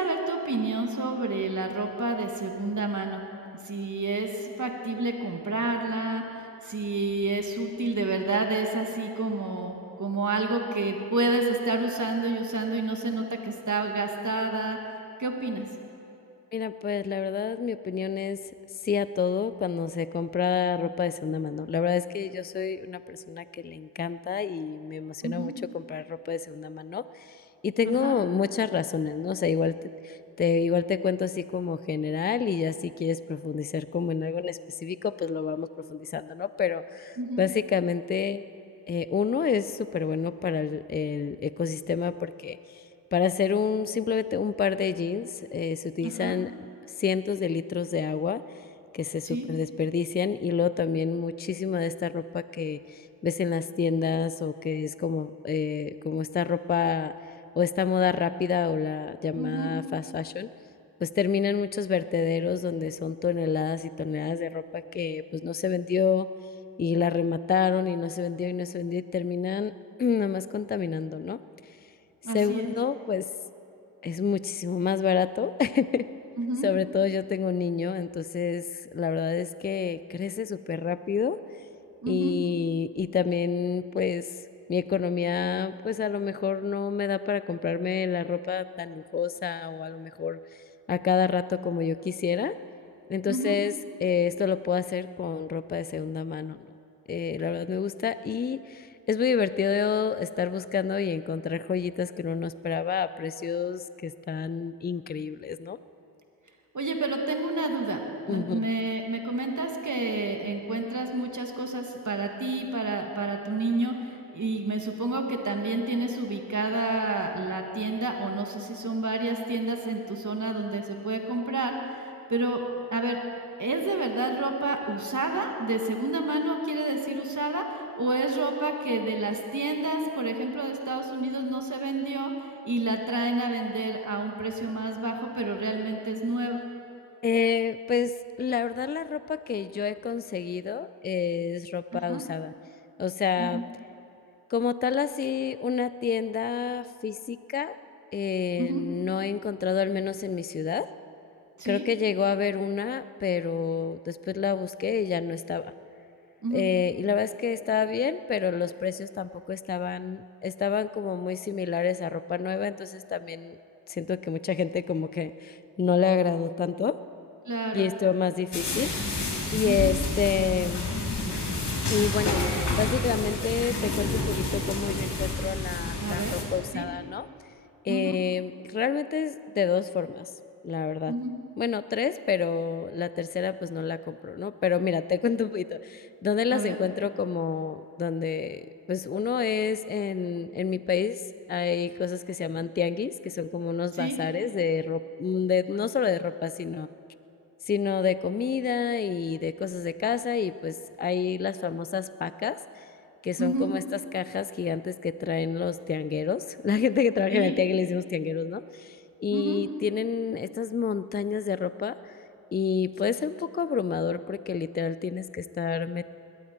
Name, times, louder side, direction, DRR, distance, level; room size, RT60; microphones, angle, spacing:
voice 1, 0.0-3.2 3.6-6.2 6.6-14.8 15.2-15.7 25.2-25.5 27.8-28.2 37.2-37.4 46.0-46.4 49.2-49.5 59.4-59.7 72.2-72.7 76.4-76.7 82.0-82.3 93.3-93.6 106.7-108.0 108.3-122.6 122.9-123.2 123.6-132.3 132.6-136.6 141.9-142.2 143.4-143.6 148.6-148.8 151.6-151.8 156.4-156.7 167.5-167.9 169.6-170.0 176.0-176.3 176.7-176.9 177.9-178.2 181.1-181.3 186.5-186.8 194.0-194.2 203.4-203.7 207.3-207.5 209.3-209.6, right 2 dB, 45° right, 3 dB, 1.8 m, -29 dB
voice 2, 16.5-18.4 18.8-27.4 27.6-29.8 30.0-38.4 38.9-42.8 43.1-46.5 47.0-48.4 48.9-57.1 57.6-60.5 61.0-66.3 66.8-71.4 72.3-73.3 74.0-76.1 76.6-81.4 82.1-84.4 84.7-90.4 90.9-92.6 93.1-93.7 94.0-96.7 97.1-105.8 108.3-108.7 137.2-138.1 138.4-142.5 143.0-143.6 144.5-147.8 148.1-150.9 151.6-155.7 156.5-163.6 163.9-167.0 167.7-168.9 169.5-170.8 171.9-177.3 177.8-180.3 180.6-181.1 181.6-191.2 191.5-196.9 197.7-202.6 203.2-212.1 212.5-216.1, left 7 dB, 25° left, 15 dB, 0.4 m, -28 dB
sound 1, 168.5-176.4, left 2 dB, 75° left, 2.4 m, -29 dB
20.0 x 13.0 x 4.4 m, 2.9 s
cardioid pair, 50°, 40 cm